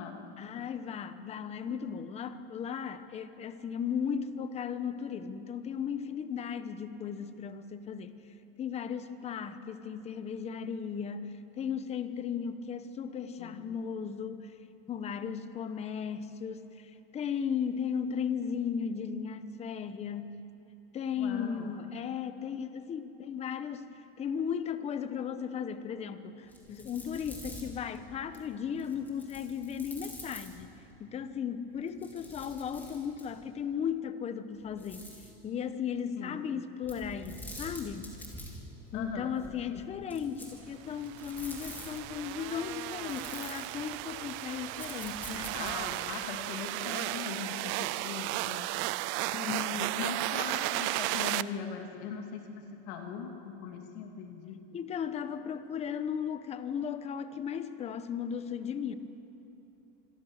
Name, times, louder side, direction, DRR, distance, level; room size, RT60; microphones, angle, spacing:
voice 1, 0.4-8.2 8.6-14.5 14.9-20.4 20.9-23.9 24.2-35.1 35.4-38.2 38.9-45.6 49.3-49.8 54.7-58.9, left 7 dB, 20° left, 11 dB, 1.0 m, -36 dB
voice 2, 21.2-21.7 36.2-36.4 38.9-39.3 39.7-39.8 45.3-48.7 49.4-54.6, left 6 dB, 60° left, 3 dB, 2.9 m, -40 dB
sound 1, 26.4-30.9 31.7-33.5 34.5-35.4 36.8-46.0, left 1 dB, 5° left, 3.6 m, -48 dB
sound 2, 41.0-51.4, right 19 dB, 45° right, 0.5 m, -35 dB
26.5 x 22.0 x 6.6 m, 3.0 s
supercardioid pair, 160°, 29 cm